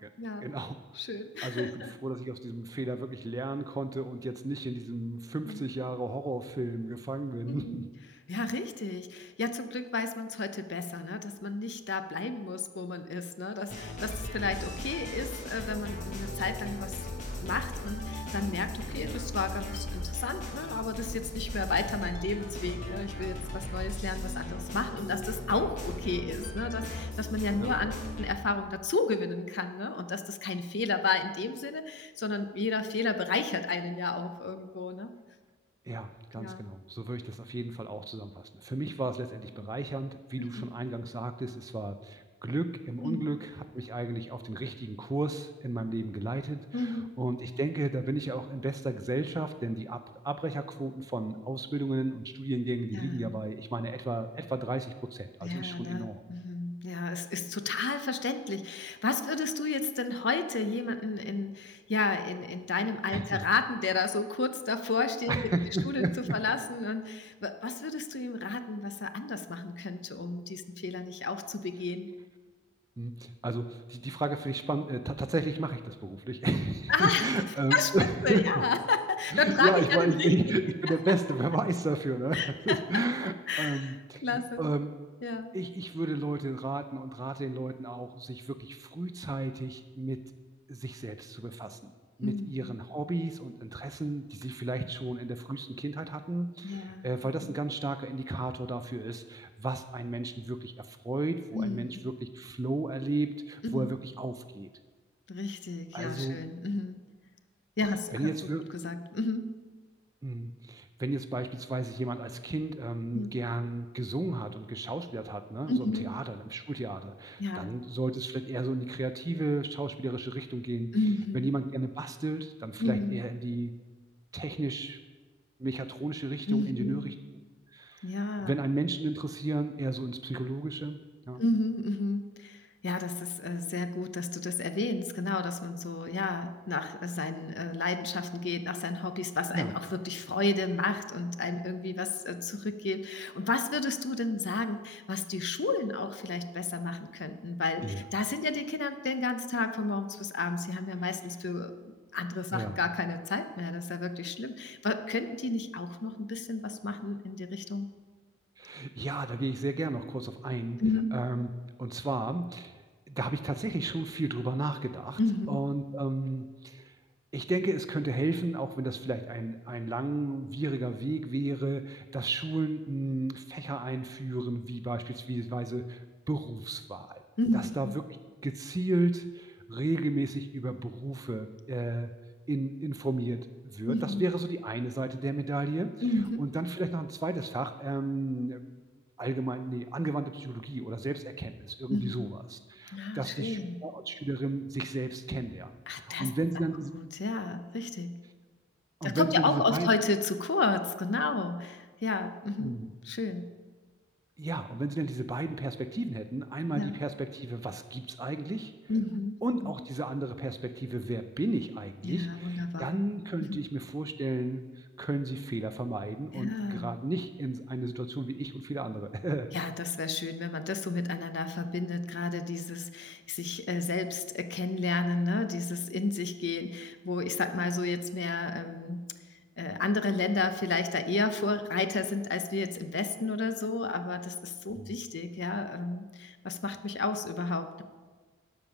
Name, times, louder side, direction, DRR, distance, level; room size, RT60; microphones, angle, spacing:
voice 1, 0.4-0.8 1.4-7.9 19.0-19.2 27.6-27.7 35.9-56.2 63.1-63.4 65.3-66.3 73.0-78.6 79.3-84.9 85.5-90.2 90.7-91.9 92.2-104.7 105.9-106.4 108.1-108.6 110.2-121.0 121.3-123.7 124.3-125.0 125.6-127.1 127.7-128.1 128.4-131.0 131.3-131.4 139.5-139.7 147.8-148.0 152.5-152.7 158.6-160.8 161.1-161.5 161.8-165.2 165.5-167.0 167.3-177.2 177.5-178.0 178.4-182.1 182.5-186.1 186.4-188.6 189.2-196.9 199.0-199.9 202.6-202.9 204.4-208.7 209.4-219.5 234.8-234.9, right 2 dB, 20° right, 10 dB, 0.3 m, -33 dB
voice 2, 0.9-1.9 5.5-5.7 7.5-7.8 8.3-17.0 17.4-35.1 36.4-36.7 40.4-40.7 43.0-43.3 46.7-47.2 52.9-53.4 55.4-65.4 65.8-66.0 66.3-72.1 76.9-77.3 77.7-77.9 78.2-80.3 82.3-83.0 83.5-83.9 84.2-84.6 85.2-85.5 92.2-92.7 96.6-97.1 97.4-97.5 101.5-102.0 103.6-103.9 105.3-107.0 107.8-108.3 108.8-109.5 113.1-113.3 115.7-116.1 117.4-117.7 120.9-121.5 122.8-123.2 126.5-127.1 128.0-128.5 131.4-157.9 160.8-161.1 165.2-165.6 177.4-177.9 183.9-184.2 186.0-186.4 191.9-192.2 192.9-193.8 195.9-196.3 196.9-198.1 199.0-202.8 203.0-203.5 206.7-206.9 208.9-209.7 212.0-213.0 213.4-213.6 216.3-216.9 219.5-229.0 229.6-237.8, left 3 dB, 60° left, 10 dB, 0.6 m, -32 dB
sound 1, 13.7-28.3, left 1 dB, 40° left, 1.3 m, -38 dB
12.0 x 5.3 x 6.0 m, 1.4 s
head